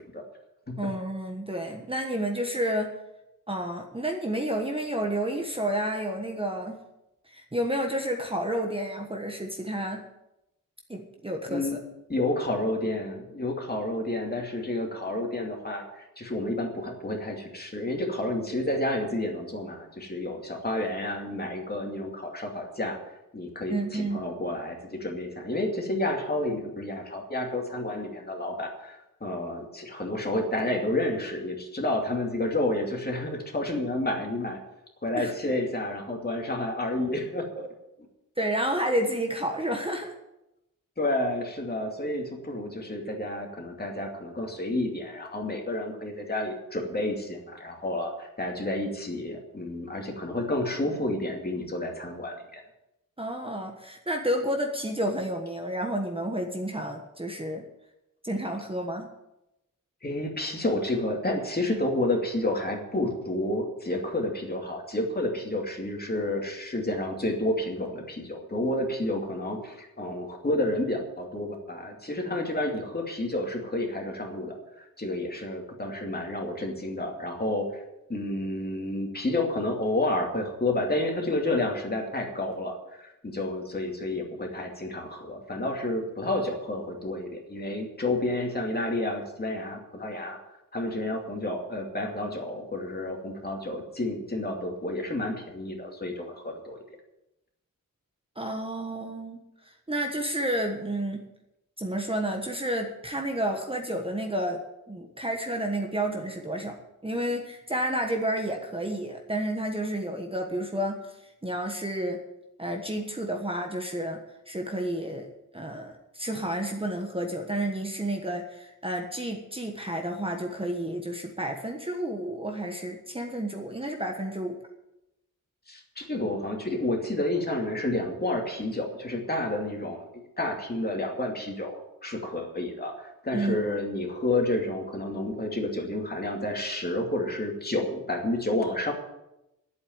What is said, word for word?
是的。嗯，对，那你们就是，嗯，那你们有因为有留一手呀，有那个有没有就是烤肉店呀，或者是其他有有特嗯，色？有烤肉店，有烤肉店，但是这个烤肉店的话，就是我们一般不会不会太去吃，因为这烤肉你其实在家里自己也能做嘛，就是有小花园呀，你买一个那种烤烧烤架，你可以请朋友嗯嗯过来自己准备一下，因为这些亚超里不是亚超，亚洲餐馆里面的老板，呃，其实很多时候大家也都认识，也知道他们这个肉也就是超市里面买一买回来切一下，然后端上来而已。对，然后还得自己烤是吧？对，是的，所以就不如就是在家，可能大家可能更随意一点，然后每个人可以在家里准备一些嘛，然后了大家聚在一起，嗯，而且可能会更舒服一点，比你坐在餐馆里面。哦，那德国的啤酒很有名，然后你们会经常就是经常喝吗？诶，啤酒这个，但其实德国的啤酒还不如捷克的啤酒好。捷克的啤酒实际是世界上最多品种的啤酒，德国的啤酒可能，嗯，喝的人比较多吧。其实他们这边你喝啤酒是可以开车上路的，这个也是当时蛮让我震惊的。然后，嗯，啤酒可能偶尔会喝吧，但因为它这个热量实在太高了，你就所以所以也不会太经常喝，反倒是葡萄酒喝的会多一点，因为周边像意大利啊、西班牙、葡萄牙，他们这边红酒，呃，白葡萄酒或者是红葡萄酒进进到德国也是蛮便宜的，所以就会喝的多一点。哦，那就是嗯，怎么说呢？就是他那个喝酒的那个嗯，开车的那个标准是多少？因为加拿大这边儿也可以，但是它就是有一个，比如说你要是呃 G two 的话，就是是可以呃是好像是不能喝酒，但是你是那个呃 G G 牌的话，就可以就是百分之五还是千分之五，应该是百分之五吧。这个我好像具体我记得印象里面是两罐啤酒，就是大的那种大厅的两罐啤酒是可以的，但嗯。是你喝这种可能浓呃这个酒精含量在十或者是九百分之九往上。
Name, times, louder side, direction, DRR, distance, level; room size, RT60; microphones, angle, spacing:
voice 1, 0.8-2.9 3.5-6.8 7.3-10.0 10.9-11.7 23.7-24.2 35.2-35.3 38.4-40.1 53.2-57.6 58.2-59.1 98.4-99.4 99.6-101.2 101.8-104.6 104.9-106.8 107.0-111.2 111.4-112.2 112.6-114.2 114.5-124.6 133.3-133.6, right 1 dB, 15° right, 2 dB, 1.3 m, -30 dB
voice 2, 12.1-23.0 23.3-34.6 35.0-37.7 41.0-52.6 60.0-77.8 78.1-90.4 90.7-96.8 125.7-130.0 130.4-138.9, left 1 dB, 30° left, 1 dB, 2.5 m, -30 dB
11.0 x 8.4 x 9.4 m, 0.90 s
wide cardioid pair, 150°, 34 cm